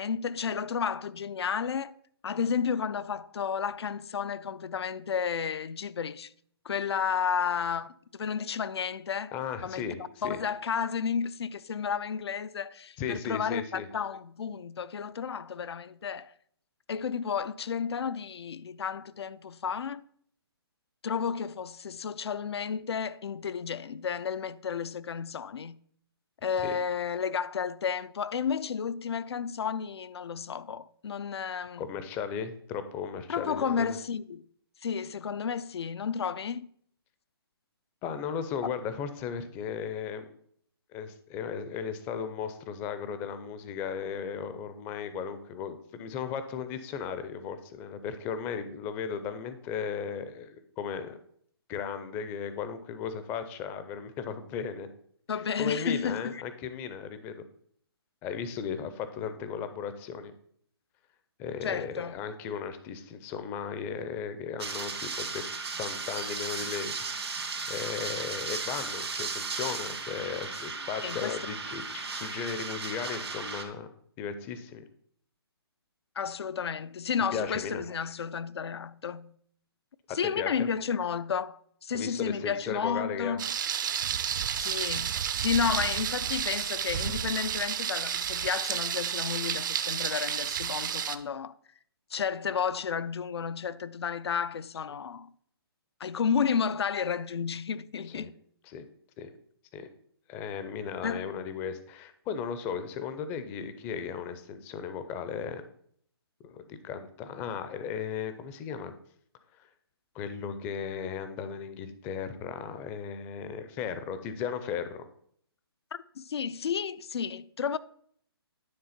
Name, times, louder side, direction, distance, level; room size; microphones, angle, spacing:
voice 1, 0.0-1.9 2.2-6.3 6.6-9.3 9.6-9.9 10.2-16.3 16.9-20.0 21.0-25.8 26.4-31.9 33.3-34.5 34.8-36.7 55.3-56.4 61.6-62.1 71.0-71.4 76.2-79.4 80.1-83.5 84.5-91.5 92.1-95.3 96.0-98.4 101.0-101.3 116.2-117.8, left 7 dB, 80° left, 0.4 m, -32 dB
voice 2, 9.3-10.4 13.0-13.9 26.6-26.8 31.8-33.9 38.0-40.4 40.9-51.2 51.7-54.9 55.6-57.4 58.2-60.3 61.4-66.9 67.7-73.9 74.2-74.8 77.3-77.8 80.4-80.7 81.9-83.4 98.1-98.3 98.7-98.9 99.2-99.3 99.7-99.9 100.3-105.6 106.4-108.9 110.1-115.1, left 7 dB, 15° left, 0.5 m, -36 dB
making breakfast, 64.6-73.6, right 4 dB, 80° right, 2.0 m, -35 dB
Thunder, 83.4-91.2, right 9 dB, 50° right, 0.5 m, -31 dB
9.6 x 3.6 x 5.7 m
hypercardioid pair, 155°, 13 cm